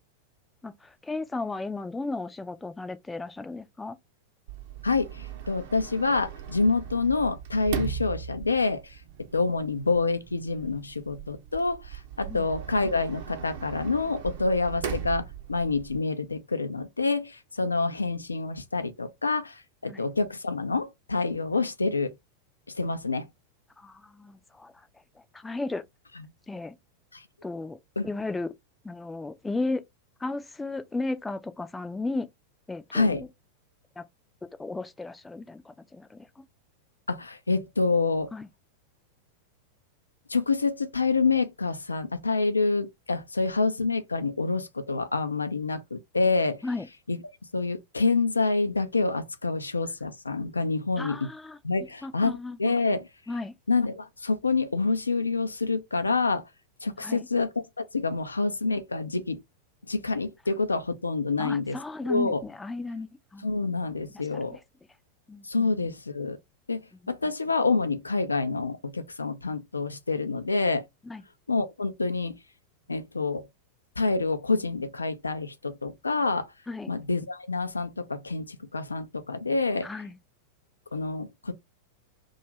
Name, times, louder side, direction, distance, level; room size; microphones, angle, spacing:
voice 1, 0.6-4.0 12.3-12.5 19.9-20.0 23.8-24.9 25.3-25.8 26.5-26.8 27.4-27.8 28.0-28.5 28.8-29.8 30.2-32.3 32.7-33.3 34.0-34.1 34.6-36.4 38.3-38.5 46.6-46.9 51.0-51.6 52.0-53.0 53.3-53.5 57.0-57.3 61.4-63.5 64.1-64.6 65.3-65.9 71.0-71.2 76.7-76.9 79.8-80.2, left 3 dB, 10° left, 0.4 m, -35 dB
Sliding door, 4.5-16.0, right 8 dB, 55° right, 0.7 m, -39 dB
voice 2, 4.8-22.1 22.7-23.3 27.1-27.2 28.0-28.1 32.9-33.2 37.1-38.3 40.3-46.6 47.1-47.2 47.5-51.3 51.6-53.0 53.7-56.4 56.8-59.4 59.9-61.8 62.1-62.4 63.4-64.6 65.4-66.4 66.7-66.8 67.1-70.8 71.5-72.4 72.9-73.5 74.0-76.5 76.9-79.9 80.9-81.5, left 3 dB, 80° left, 0.4 m, -27 dB
2.5 x 2.3 x 3.0 m
figure-of-eight pair, 90°, 0 cm